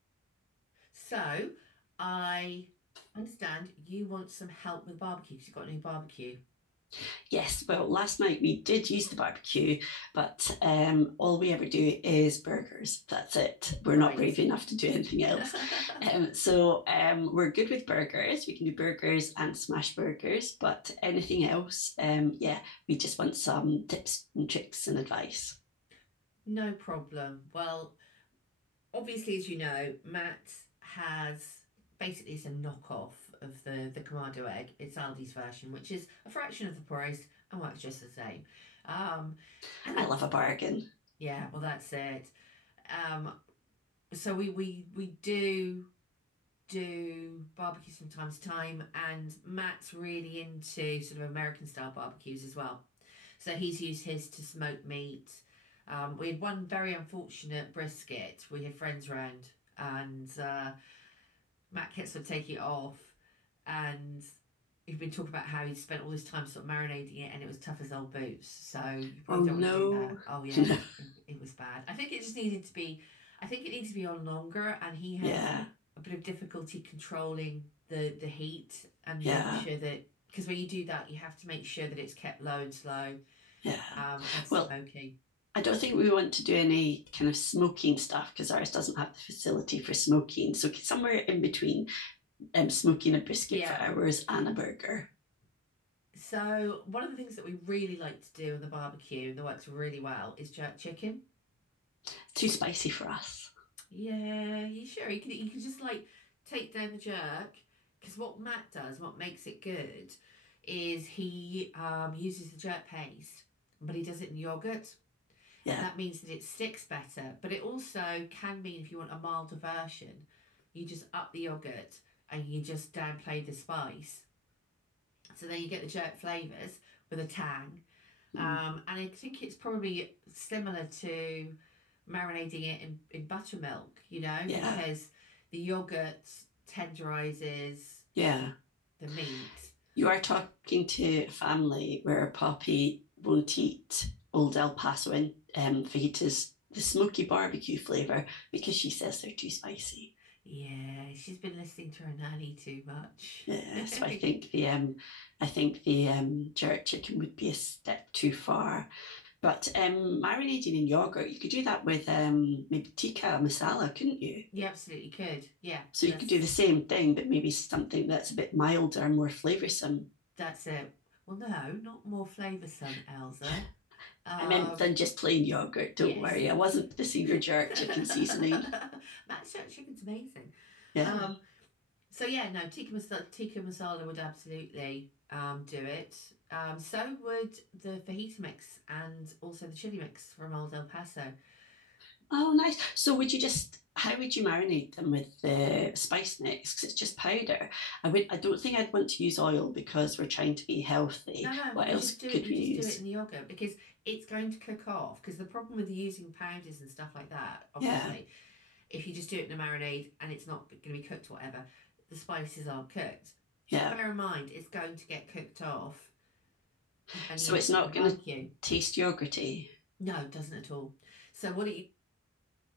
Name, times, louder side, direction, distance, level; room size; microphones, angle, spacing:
voice 1, 0.9-1.7 2.0-2.7 3.1-6.4 13.9-14.2 15.3-16.0 25.9-26.0 26.5-28.2 28.9-31.6 32.0-40.1 41.2-43.4 44.1-45.9 46.7-61.3 61.7-63.1 63.7-64.3 64.9-75.4 76.0-80.0 80.3-83.7 84.0-85.1 93.5-93.8 94.3-94.4 96.1-101.2 103.9-107.5 108.0-113.4 113.8-114.9 115.4-120.5 120.7-122.0 122.3-124.2 125.3-131.7 132.1-138.0 139.0-139.7 150.2-154.2 164.5-166.2 170.4-170.9 171.3-173.7 173.9-174.8 176.0-176.3 177.2-181.4 182.1-192.0 201.4-213.2 213.9-216.1 217.1-218.5 220.0-221.8, left 2 dB, 35° left, 0.7 m, -40 dB
voice 2, 6.9-25.5 39.6-40.9 69.3-71.0 75.2-75.7 79.2-79.6 83.6-84.7 85.5-92.1 92.5-95.1 102.0-103.5 115.7-115.8 128.3-128.6 134.5-134.8 138.2-138.5 139.1-139.5 140.0-142.9 143.2-150.1 153.5-164.4 165.9-170.0 172.8-173.0 173.4-173.7 174.0-174.1 174.4-178.7 180.9-181.3 192.0-193.7 194.0-203.0 207.8-208.1 213.7-213.9 217.1-218.1 218.6-219.8, left 5 dB, 90° left, 0.4 m, -30 dB
3.3 x 2.8 x 2.4 m
head